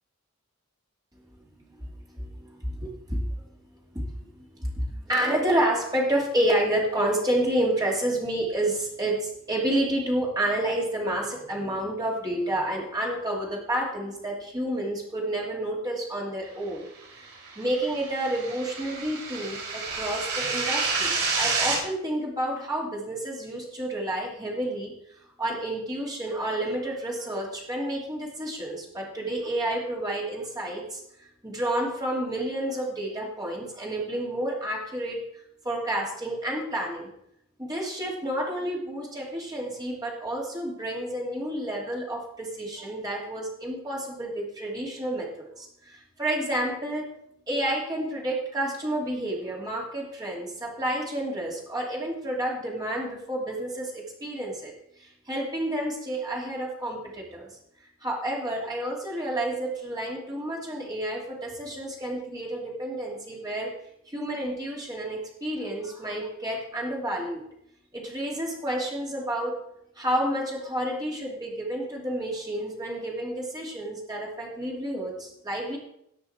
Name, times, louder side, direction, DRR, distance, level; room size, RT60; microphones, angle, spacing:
voice 1, 1.7-3.2 3.9-16.9 17.1-17.3 17.6-24.9 25.4-31.0 31.4-35.2 35.6-37.1 37.6-47.0 47.5-54.7 55.0-57.5 58.0-63.7 64.1-67.4 67.9-69.6 70.0-75.8, right 1 dB, 15° right, -3 dB, 2.9 m, -30 dB
sound 1, 17.3-21.8, right 4 dB, 80° right, 4.5 m, -29 dB
18.0 x 6.1 x 4.6 m, 0.76 s
head